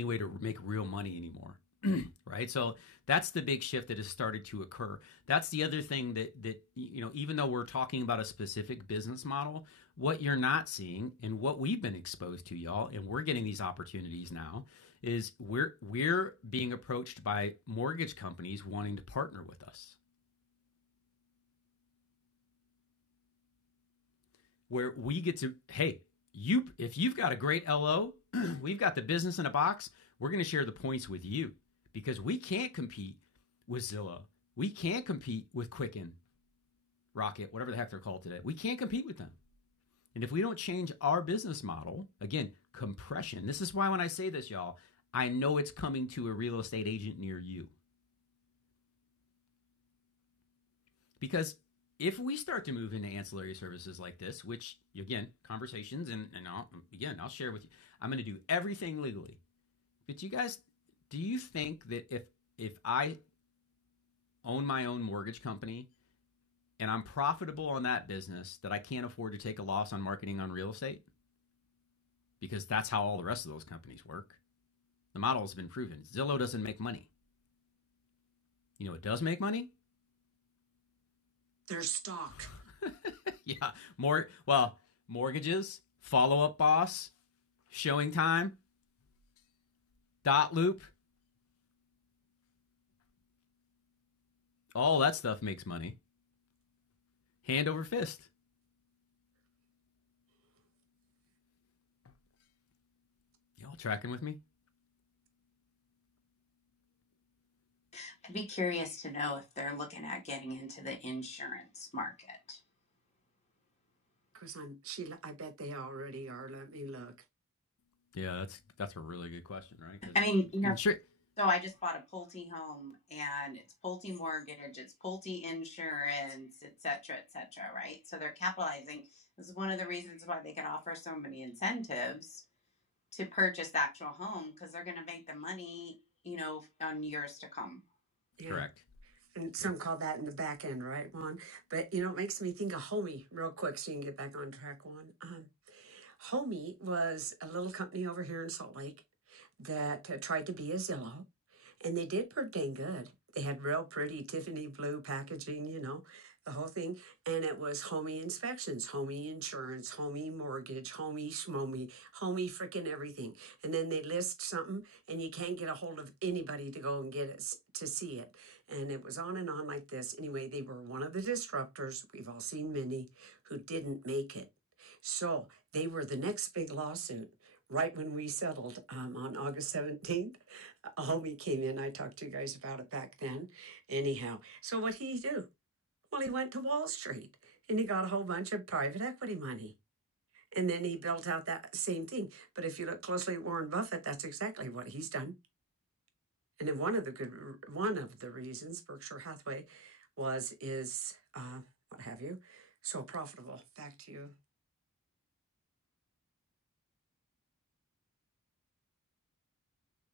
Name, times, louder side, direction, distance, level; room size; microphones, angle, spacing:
voice 1, 0.0-1.5 1.8-19.9 24.7-26.0 26.3-29.9 30.2-31.5 32.0-33.1 33.7-34.2 34.6-36.1 37.1-39.3 40.1-44.8 45.1-47.7 51.2-51.5 52.0-59.3 60.1-60.6 61.1-62.2 62.6-63.2 64.4-65.9 66.8-71.0 72.5-74.2 75.1-77.0 78.8-79.7 82.3-84.7 85.1-85.8 86.0-87.1 87.7-88.5 90.2-90.9 94.7-95.9 97.4-98.2 103.6-104.4 118.1-120.2 120.6-120.9 138.5-138.7, left 5 dB, 75° left, 0.5 m, -34 dB
voice 2, 81.7-82.5 114.3-117.1 138.4-138.6 139.3-148.9 149.3-151.2 151.6-174.5 174.8-175.5 175.7-185.5 186.1-189.7 190.5-195.3 196.6-201.6 202.0-204.3, right 3 dB, 65° right, 0.9 m, -37 dB
voice 3, 107.9-112.6 120.0-120.7 121.4-129.1 129.4-132.4 133.1-135.9 136.2-137.8, left 2 dB, 30° left, 1.2 m, -37 dB
6.3 x 2.5 x 3.2 m
head